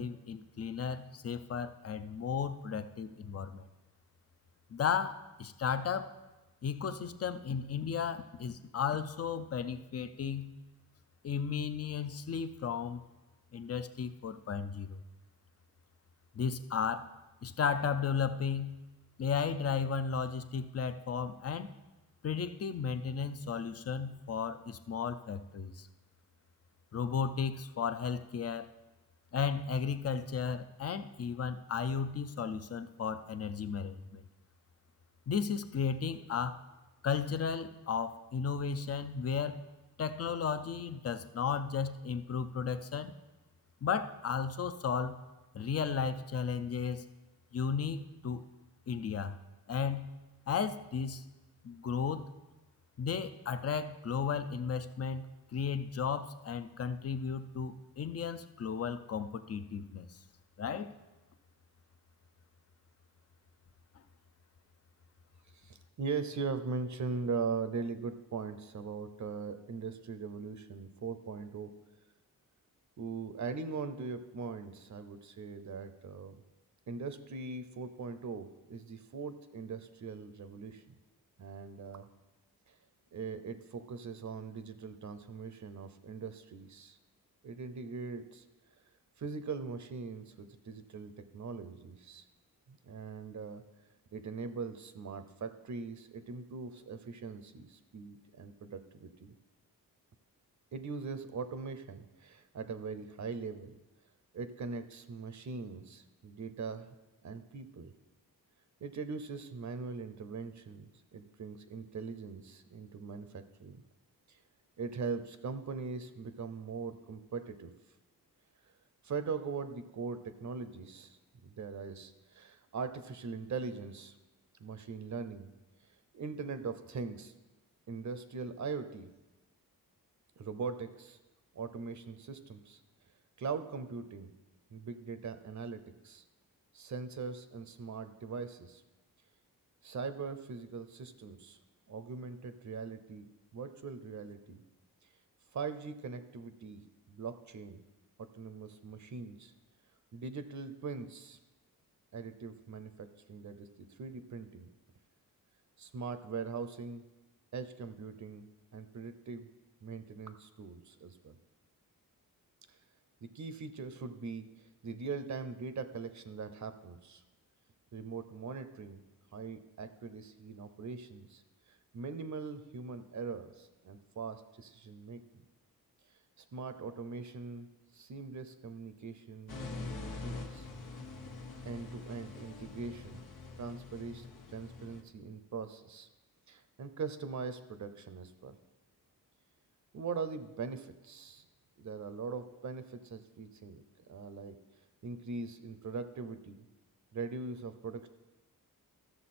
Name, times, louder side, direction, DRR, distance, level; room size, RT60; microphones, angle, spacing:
voice 1, 0.0-3.7 4.7-6.1 6.6-10.5 11.2-13.0 13.5-15.0 16.3-17.1 17.4-18.7 19.2-21.7 22.2-25.9 26.9-28.7 29.3-34.2 35.3-36.6 37.0-39.6 40.0-43.1 43.8-45.2 45.5-47.0 47.5-48.4 48.9-49.4 49.7-50.1 50.5-51.2 51.6-52.3 53.0-60.1 60.6-60.9, left 6 dB, 45° left, 11 dB, 0.5 m, -34 dB
voice 2, 65.5-71.7 73.0-76.3 76.9-80.8 81.4-82.1 82.7-82.8 83.1-87.0 87.4-88.4 89.2-92.3 92.7-93.6 94.1-99.3 100.7-103.8 104.3-106.9 107.2-107.9 108.8-113.8 114.3-114.4 114.8-117.7 119.0-124.1 124.6-125.5 126.1-127.3 127.9-129.1 130.4-131.2 131.5-132.8 133.4-134.3 134.7-136.2 136.7-138.8 139.8-141.6 141.9-144.6 145.5-146.8 147.1-147.8 148.2-149.5 150.1-151.4 152.1-153.7 154.0-154.7 155.8-157.0 157.5-158.5 158.7-159.5 159.8-161.4 163.2-164.5 164.8-167.2 167.9-169.0 169.3-171.4 171.9-175.2 176.4-177.7 177.9-180.7 181.6-183.2 183.6-184.2 184.5-186.1 186.5-188.5 189.9-191.5 191.8-193.8 194.1-194.6 195.0-196.6 197.1-198.1, right 5 dB, 55° right, 10 dB, 0.7 m, -41 dB
sound 1, 179.5-185.0, left 3 dB, 85° left, 1.3 m, -44 dB
14.0 x 6.8 x 4.3 m, 1.1 s
wide cardioid pair, 140°, 36 cm